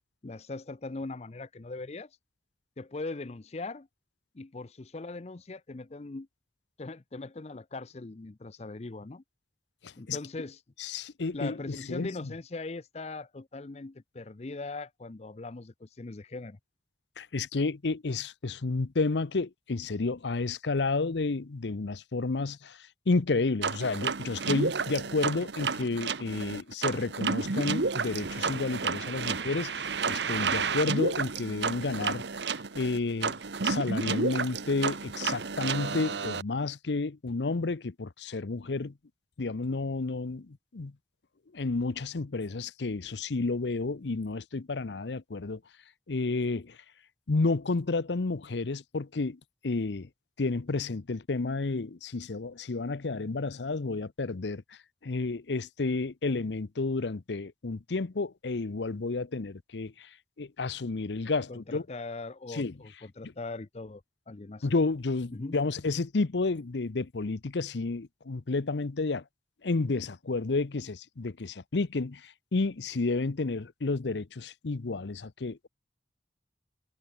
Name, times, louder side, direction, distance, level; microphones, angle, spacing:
voice 1, 0.2-2.1 2.8-3.9 4.3-6.3 6.8-9.2 10.0-10.6 11.3-16.6 61.5-64.0 64.3-64.7 65.3-65.6, left 3 dB, 40° left, 0.6 m, -40 dB
voice 2, 9.8-10.2 10.8-12.3 17.2-22.8 23.1-32.2 32.7-33.4 33.6-38.9 39.4-40.9 41.5-45.6 46.1-46.8 47.3-50.1 50.4-54.6 55.0-60.1 60.4-61.8 62.5-62.7 63.2-63.3 64.6-69.2 69.6-75.7, left 3 dB, 85° left, 0.7 m, -31 dB
sound 1, 23.6-36.4, right 4 dB, 85° right, 1.1 m, -31 dB
head